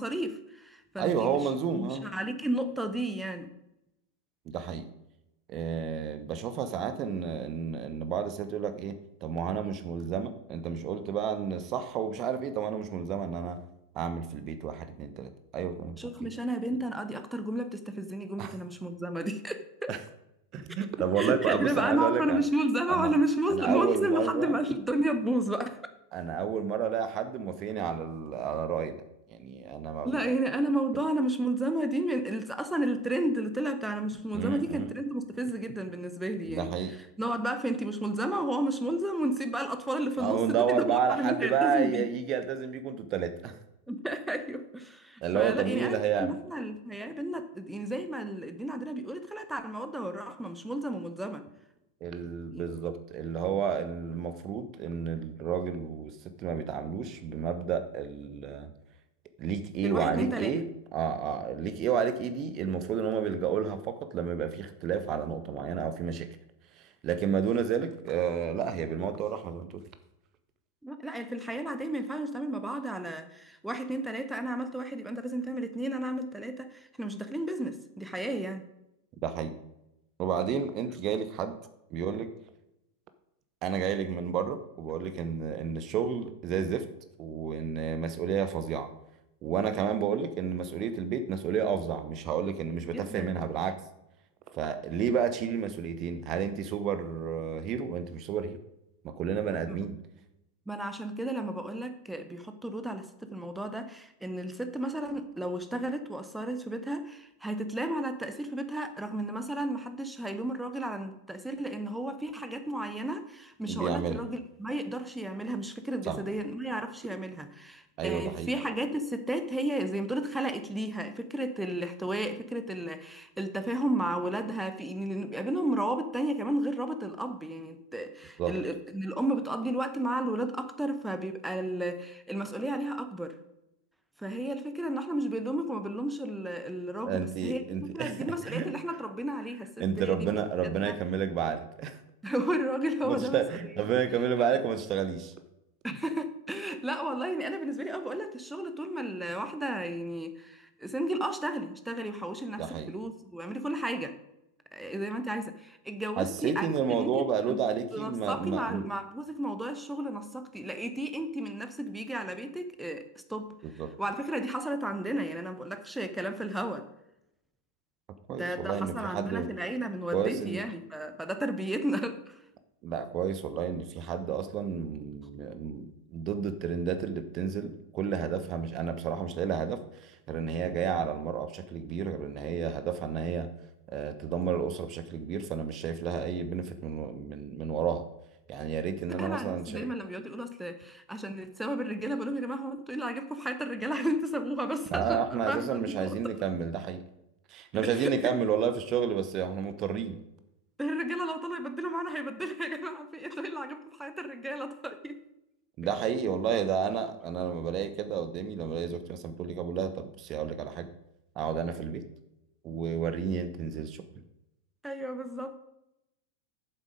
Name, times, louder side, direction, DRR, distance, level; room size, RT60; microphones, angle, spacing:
voice 1, 0.0-3.5 16.0-19.9 21.2-25.8 30.0-36.7 37.2-42.1 43.9-51.4 52.5-52.6 59.8-60.5 70.8-78.7 92.9-93.3 99.7-99.8 100.7-133.3 134.2-137.6 137.9-140.4 140.6-140.9 142.2-143.4 145.8-154.1 154.7-157.6 157.9-163.5 164.0-166.9 168.3-172.4 189.2-196.4 197.8-198.3 200.8-205.2 214.8-215.6, right 1 dB, 5° right, 8 dB, 0.8 m, -33 dB
voice 2, 1.0-2.1 4.5-4.9 5.5-13.6 13.9-16.3 18.4-18.6 19.9-20.0 20.5-22.4 22.9-23.1 23.5-24.5 26.1-29.0 29.3-30.3 34.3-34.9 36.5-36.9 40.2-43.6 45.2-46.3 52.0-58.7 59.4-60.6 60.9-66.3 66.8-69.8 79.2-79.5 80.2-81.6 81.9-82.3 83.6-86.9 87.2-88.9 89.4-93.8 94.5-98.6 99.0-100.0 113.7-114.2 116.0-116.2 118.0-118.5 128.4-128.5 137.1-138.7 139.8-142.0 143.1-145.3 152.6-152.9 156.2-158.8 163.6-163.9 168.3-169.5 170.1-170.6 172.8-183.5 183.9-188.0 188.5-189.9 194.9-197.0 197.5-200.2 205.8-210.9 211.4-212.0 212.6-214.2, right 7 dB, 35° right, 11 dB, 0.8 m, -31 dB
8.4 x 7.5 x 5.1 m, 0.85 s
figure-of-eight pair, 90°, 0 cm